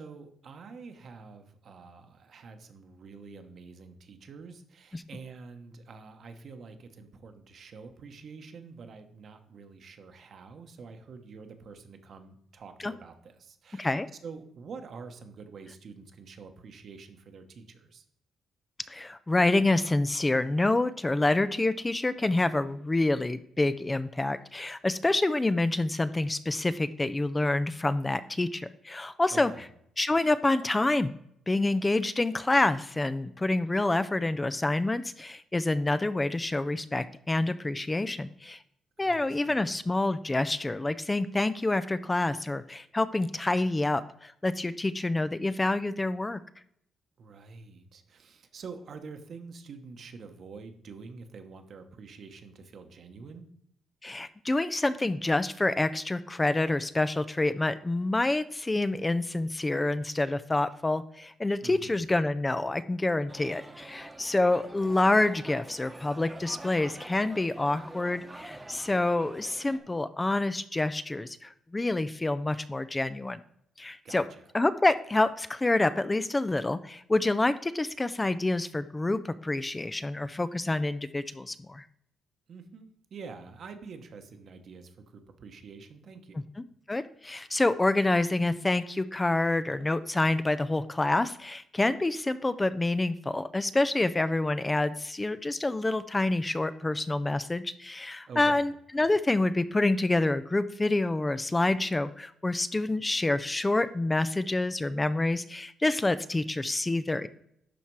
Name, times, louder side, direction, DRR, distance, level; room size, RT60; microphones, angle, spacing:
voice 1, 0.0-18.0 29.3-29.6 39.0-39.7 47.2-53.5 61.6-62.0 74.0-74.5 82.5-86.4 98.3-98.7, right 4 dB, 55° right, 7 dB, 1.1 m, -47 dB
voice 2, 18.9-29.5 30.0-31.1 31.5-38.6 39.0-46.4 54.0-73.4 73.8-74.2 74.5-81.8 86.9-107.3, left 2 dB, 15° left, 12 dB, 0.4 m, -27 dB
sound 1, 63.3-69.8, right 2 dB, 15° right, 1.0 m, -46 dB
11.5 x 4.3 x 4.7 m, 0.73 s
cardioid pair, 110°, 0 cm